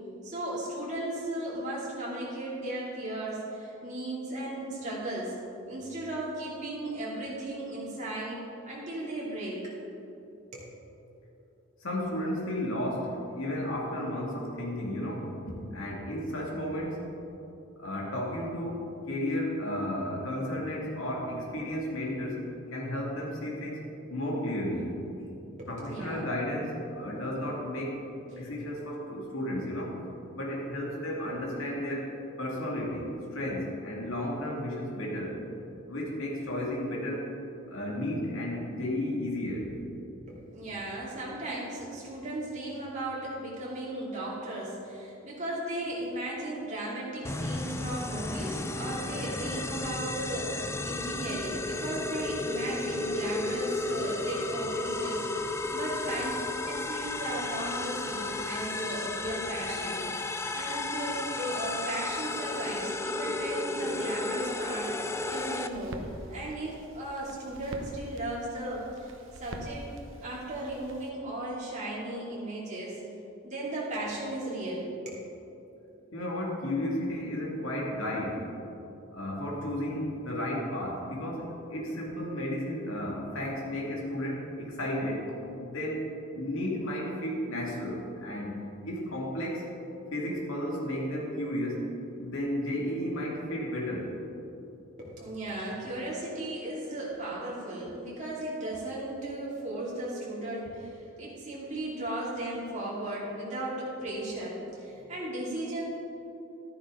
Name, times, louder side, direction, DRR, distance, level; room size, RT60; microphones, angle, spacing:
voice 1, 0.2-5.4 5.7-9.6 10.5-10.7 25.6-26.3 28.3-28.5 40.3-60.0 60.5-64.9 65.3-69.1 69.4-69.8 70.2-73.0 73.4-75.2 95.0-105.8, right 1 dB, 35° right, -6 dB, 2.8 m, -36 dB
voice 2, 11.8-17.1 17.8-22.4 22.7-23.8 24.1-25.0 25.7-28.0 28.4-30.0 30.3-35.4 35.9-37.3 37.7-39.8 76.1-78.5 79.1-85.3 85.6-88.6 88.8-89.6 90.1-91.9 92.2-94.1, left 1 dB, 75° left, -2 dB, 2.1 m, -33 dB
sound 1, 47.2-65.7, left 2 dB, 15° left, 0.3 m, -33 dB
sound 2, 65.7-71.1, right 1 dB, 70° right, 1.0 m, -45 dB
12.5 x 9.8 x 3.8 m, 2.9 s
head